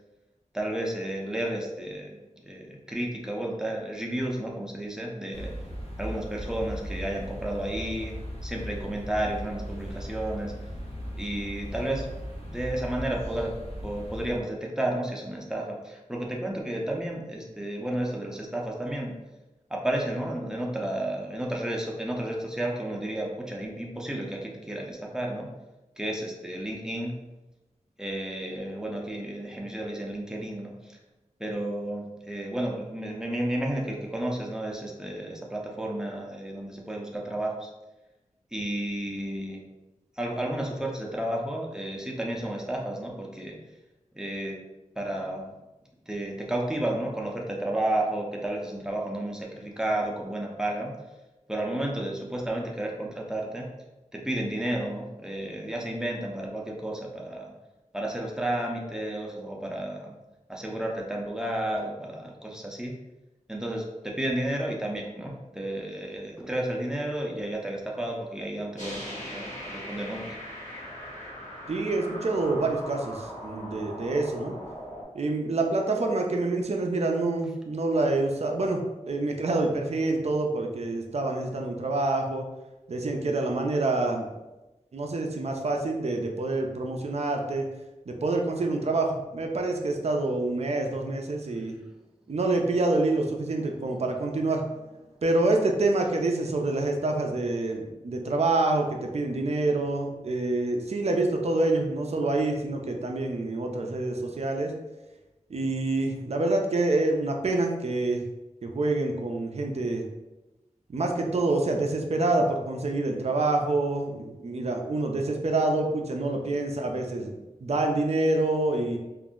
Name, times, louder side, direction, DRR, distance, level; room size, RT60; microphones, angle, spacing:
voice 1, 0.5-2.2 2.4-5.5 6.0-8.1 8.4-10.5 11.1-12.1 12.4-13.5 13.8-19.2 19.7-25.5 26.0-27.1 28.0-31.0 31.4-37.7 38.5-39.6 40.2-43.6 44.1-44.6 45.0-45.4 46.1-51.0 51.5-53.7 54.1-57.5 57.9-60.1 60.5-62.9 63.5-70.3 91.6-91.7 94.8-94.9 95.9-96.0, right 1 dB, 5° right, -1 dB, 0.6 m, -32 dB
sound 1, 5.3-14.4, equal, 50° left, 0.7 m, -37 dB
sound 2, 68.8-75.0, equal, 65° left, 1.0 m, -40 dB
voice 2, 71.7-74.5 75.1-78.8 79.1-82.4 82.9-84.3 84.9-87.7 88.1-91.8 92.3-94.6 95.2-104.7 105.5-108.2 108.6-110.0 110.9-117.3 117.6-119.0, right 2 dB, 55° right, 2 dB, 0.4 m, -27 dB
2.5 x 2.0 x 3.6 m, 1.0 s
wide cardioid pair, 65°, 13 cm